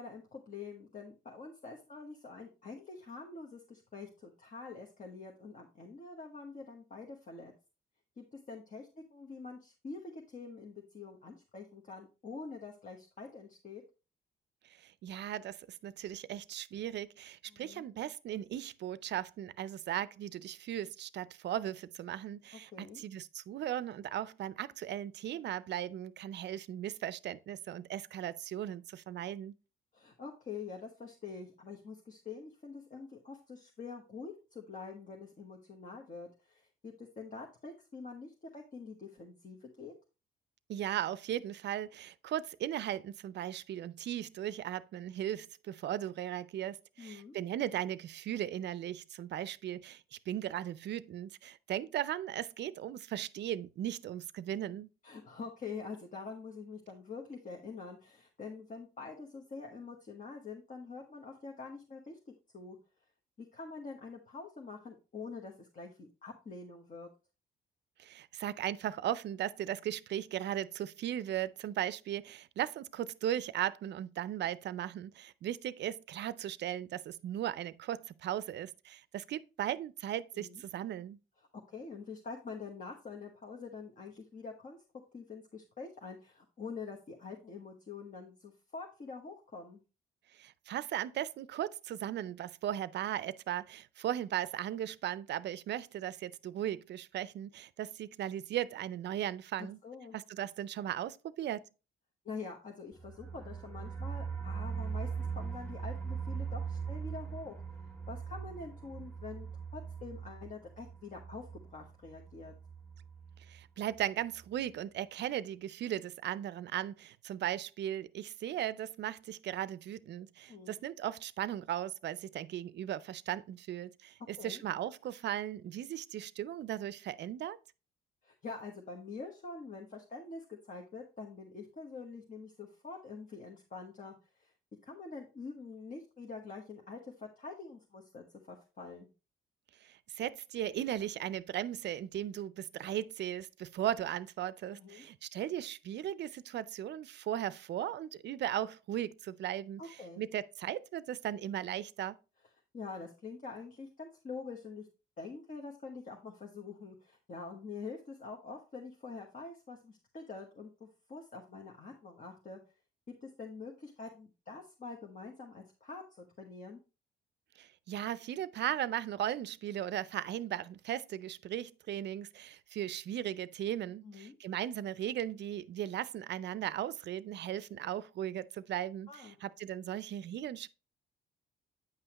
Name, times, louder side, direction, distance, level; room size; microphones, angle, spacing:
voice 1, 0.0-7.5 8.2-13.8 17.5-17.8 22.5-23.0 29.9-39.9 47.0-47.4 55.0-62.2 62.5-62.8 63.4-67.1 80.3-80.6 81.5-84.8 85.1-89.8 99.6-100.2 102.2-107.5 108.1-109.5 109.7-112.5 120.5-120.7 124.4-124.6 128.2-134.5 134.8-139.1 144.7-145.0 149.8-150.2 152.7-154.9 155.2-162.6 163.2-166.8 174.0-174.4 179.1-179.4, left 4 dB, 40° left, 1.2 m, -46 dB
voice 2, 14.8-29.5 40.7-54.9 68.0-81.2 90.3-99.8 100.1-101.6 113.5-127.6 139.8-149.8 150.2-152.2 167.6-180.7, right 11 dB, 60° right, 0.5 m, -37 dB
sound 1, 102.9-113.6 113.9-114.0 114.4-114.5, right 6 dB, 10° left, 1.4 m, -41 dB
9.0 x 5.5 x 3.0 m
cardioid pair, 90°, 20 cm